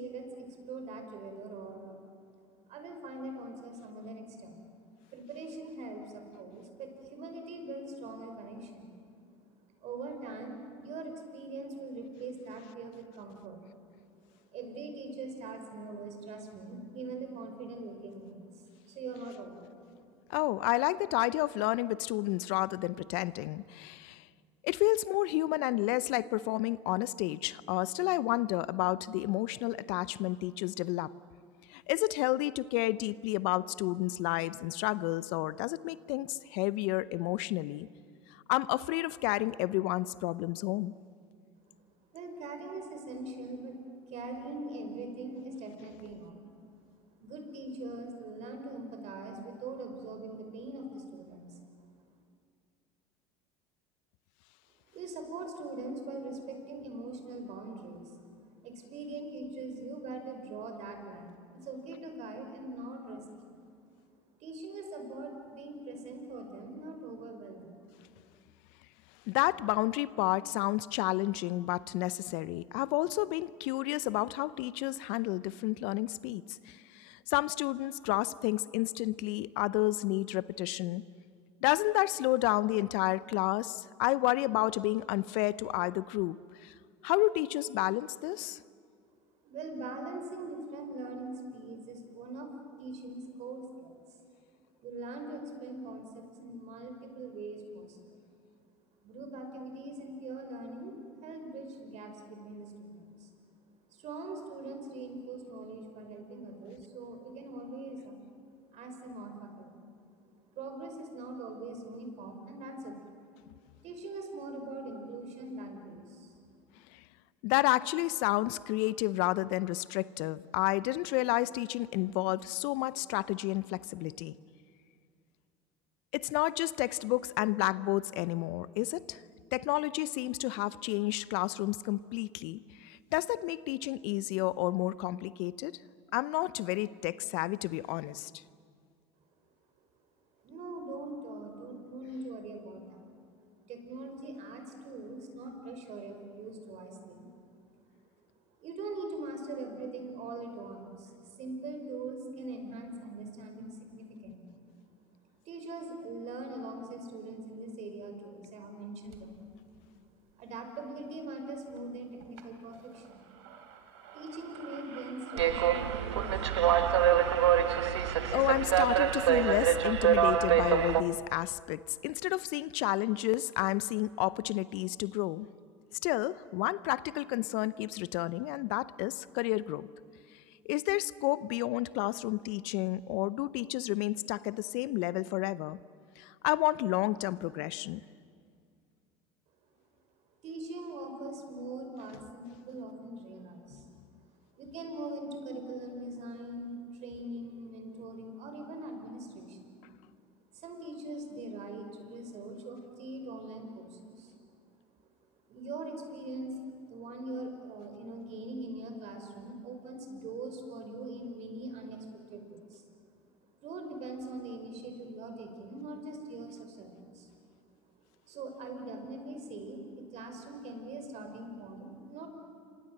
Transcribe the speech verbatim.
let's explore that together, or I will find that answer some other next time. Preparation helps, of course, but humility builds stronger connection. Over time, your experience will replace that fear with comfort. Every teacher starts nervous, trust me, even the confident looking ones. So you're not alone. Oh, I like that idea of learning with students rather than pretending. It feels more human and less like performing on a stage. Uh, still, I wonder about the emotional attachment teachers develop. Is it healthy to care deeply about students' lives and struggles, or does it make things heavier emotionally? I'm afraid of carrying everyone's problems home. Well, caring is essential, but carrying everything is definitely not. Good teachers learn to empathize without absorbing the pain of the students. You support students while respecting emotional boundaries. Experience teaches you where to draw that line. It's okay to guide and not rescue. Teaching is about being present for them, not overwhelming. That boundary part sounds challenging but necessary. I've also been curious about how teachers handle different learning speeds. Some students grasp things instantly, others need repetition. Doesn't that slow down the entire class? I worry about being unfair to either group. How do teachers balance this? Well, balancing different learning speeds is one of teaching's core skills. You learn to explain concepts in multiple ways possible. Group activities and peer learning help bridge gaps between the students. Strong students reinforce knowledge by helping others, so you can always ask them out for help. Progress is not always uniform, and that's okay. Teaching is more about inclusion than grace. That actually sounds creative rather than restrictive. I didn't realize teaching involved so much strategy and flexibility. It's not just textbooks and blackboards anymore, is it? Technology seems to have changed classrooms completely. Does that make teaching easier or more complicated? I'm not very tech savvy, to be honest. No, don't, uh, don't, don't need to worry about that. Technology adds tools, not pressure if used wisely. You don't need to master everything all at once. Simple tools can enhance understanding significantly. Teachers learn alongside students in this area too, as I have mentioned before. Adaptability matters more than technical perfection. Teaching today brings Rijeko, putnički vlak na Veliku Goricu, Sisak, Oh, I'm Sisak, starting Zadar, to feel Stajna, less Srečan, Peron, intimidated by all Pejtom, these aspects. Instead of seeing challenges, I'm seeing opportunities to grow. Still, one practical concern keeps returning, and that is career growth. Is there scope beyond classroom teaching, or do teachers remain stuck at the same level forever? I want long term progression. Teaching offers more paths than people often realize. You can move into curriculum design, training, mentoring, or even administration. Some teachers they write, research, or create online courses. Your experience, the one you're uh, you know gaining in your classroom, opens doors for you in many unexpected ways. Growth depends on the initiative you're taking, not just years of silence. So I would definitely say the classroom can be a starting point, not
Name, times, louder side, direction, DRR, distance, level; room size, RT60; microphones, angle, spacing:
voice 1, 0.0-2.0 2.7-4.6 5.1-8.9 9.8-13.6 14.5-19.7 42.1-43.8 44.1-46.4 47.2-51.6 54.9-58.2 58.6-63.6 64.4-67.7 89.4-92.5 92.8-94.0 94.8-98.2 99.0-100.9 101.2-103.3 103.9-108.2 108.7-109.7 110.5-113.0 113.8-116.4 140.4-143.1 143.7-147.3 148.6-154.6 155.5-159.5 160.4-163.5 164.1-166.7 190.4-193.9 194.6-199.8 200.5-204.3 205.5-212.8 213.6-217.3 218.3-222.3, right 2 dB, 55° right, 6 dB, 5.7 m, -42 dB
voice 2, 20.3-24.2 24.6-31.1 31.7-37.9 38.5-40.9 69.3-81.0 81.6-86.4 86.6-86.7 87.0-88.6 117.4-124.4 126.1-129.2 129.5-135.8 136.1-138.3 168.3-175.5 176.0-179.9 180.6-185.8 186.2-188.0 193.7-193.8, left 19 dB, 65° left, 19 dB, 0.7 m, -31 dB
sound 1, 159.1-159.3 161.8-161.9 162.2-162.5 162.7-168.7, right 9 dB, 70° right, 2.9 m, -46 dB
sound 2, 165.4-171.0, right 10 dB, 85° right, 1.1 m, -26 dB
28.5 x 26.0 x 7.7 m, 2.2 s
hypercardioid pair, 75°, 14 cm